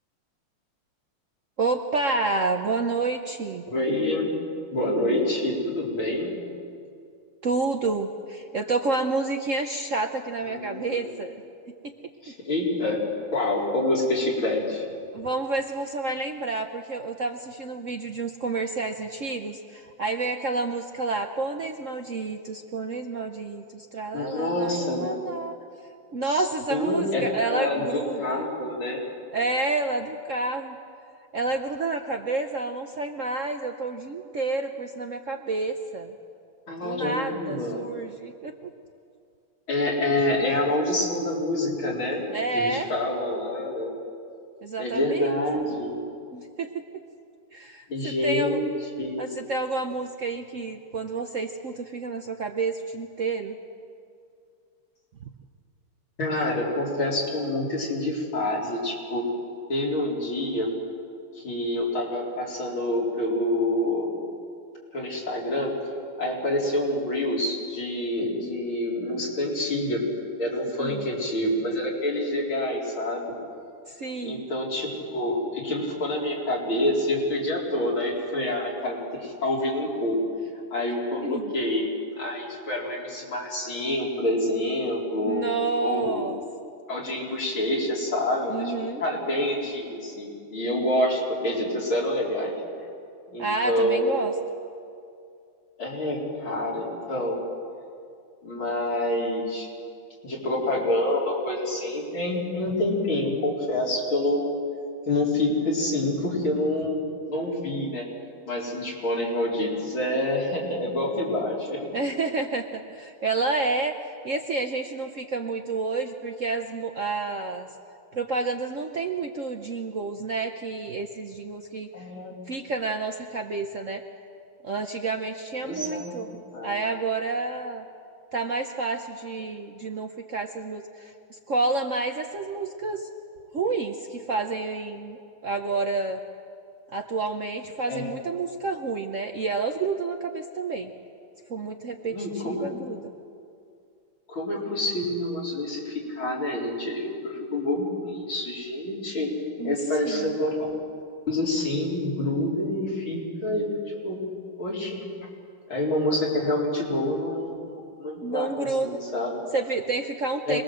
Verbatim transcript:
Opa, boa noite. Oi, boa noite, tudo bem? Tudo? Eu tô com uma musiquinha chata aqui na minha cabeça. Eita, qual? Qual música chiclete? Vamos ver se você vai lembrar, porque eu eu tava assistindo um vídeo de uns comerciais antigos, aí veio aquela música lá, pôneis malditos, pôneis malditos, Nossa, tralalalala. Nossa, essa sim, música, é ela da, do gruda. carro, né? É, ela é do carro. Ela gruda na cabeça, ela não sai mais. Eu tô o dia inteiro com isso na minha cabeça. Do nada Caramba! surge. É, é, é a maldição da música, né? Que eles É, falam lá. É exatamente. verdade. Você tem, al- Gente, você tem alguma música aí que quando você escuta fica na sua cabeça o dia inteiro? cara, confesso que é muito assim de fase. Tipo, teve um dia que eu tava passando pelo pelo Instagram, aí apareceu um Reels de, de música antiga. Era um funk Hum, antigo, mas era aqueles legais, sabe? sim. Então, tipo, aquilo ficou na minha cabeça e eu fiquei o dia todo. Aí eu falei, ah, cara, vou ter que ficar ouvindo um pouco. Aí eu coloquei. Aí, tipo, era o M C Marcinho, por exemplo, ou Nossa. Claudinho Buchecha, sabe? Então, tipo, Uhum. cara, bem antigo, assim. E eu gosto, porque as letras eram legais. Ah, eu também Então, gosto. é, cara, então. Mas de propaganda ou coisa assim, tem, tem um tempinho. Confesso que eu não, que não fica assim, porque eu não, não vi, né? Mas o dos Pôneis Malditos é, é golpe baixo. Ela é. E assim, a gente não fica muito hoje porque as, mu- as propagandas não tem muito jingles, né? Que esses jingles que É, fica na nossa cabeça, né? Antigamente tinha muito. exato, Aí cara. agora tá mais fácil de, de não ficar essas músicas. Escola mais essas músicas ruins que fazem agora, atualmente, fazem É, muita música ruim, né? E elas grudam na cabeça também. Se for muito não, repetitiva, como, gruda. como é possível um negócio desse ficar, né, gente? Eu, eu fico bobo com isso. Gente, é, parece que você Sim. coloca coisa assim, gruda e fica, e fica tipo, oxe. Aí uma música que é realmente boa não, não, não Não emplaca assim, gruda. sabe? Você fi- tem que ficar um tempo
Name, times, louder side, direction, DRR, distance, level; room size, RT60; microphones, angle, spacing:
voice 1, 1.6-3.6 7.4-11.4 11.8-11.9 15.1-25.5 26.1-28.4 29.3-30.8 31.3-36.2 36.8-38.7 42.3-43.0 44.6-45.4 46.3-47.0 47.5-48.6 49.2-53.6 55.2-55.3 70.8-71.1 73.9-74.4 81.2-81.5 85.2-86.4 88.5-89.0 93.4-94.3 111.9-114.0 114.2-117.7 118.1-121.9 122.5-124.0 124.6-126.3 126.6-127.9 128.3-133.1 133.5-136.2 136.9-140.9 141.5-143.1 149.6-149.8 150.0-150.4 158.2-159.0 159.5-160.6, right 3 dB, 50° right, 4 dB, 1.0 m, -29 dB
voice 2, 3.7-4.3 4.7-6.3 10.5-11.2 12.2-13.0 13.3-14.8 24.1-25.2 26.2-26.4 26.7-29.0 36.7-37.8 39.7-42.3 42.5-43.9 44.8-46.0 47.9-48.7 49.0-49.4 56.2-59.3 59.7-60.7 61.4-64.2 64.9-65.7 66.2-70.1 70.4-73.3 74.2-80.2 80.7-81.9 82.2-85.5 85.8-86.2 86.9-88.7 89.0-92.5 93.3-94.3 95.8-97.4 98.4-99.7 100.2-104.5 105.1-107.0 107.3-108.1 108.5-111.9 121.9-122.4 125.6-126.1 126.5-126.9 137.9-138.1 142.1-142.7 144.3-149.3 149.6-150.7 151.3-153.7 154.0-154.2 154.6-155.0 155.7-159.4 160.5-160.6, left 1 dB, 70° left, -4 dB, 5.3 m, -27 dB
26.0 x 20.5 x 7.8 m, 2.4 s
omnidirectional pair, 2.3 m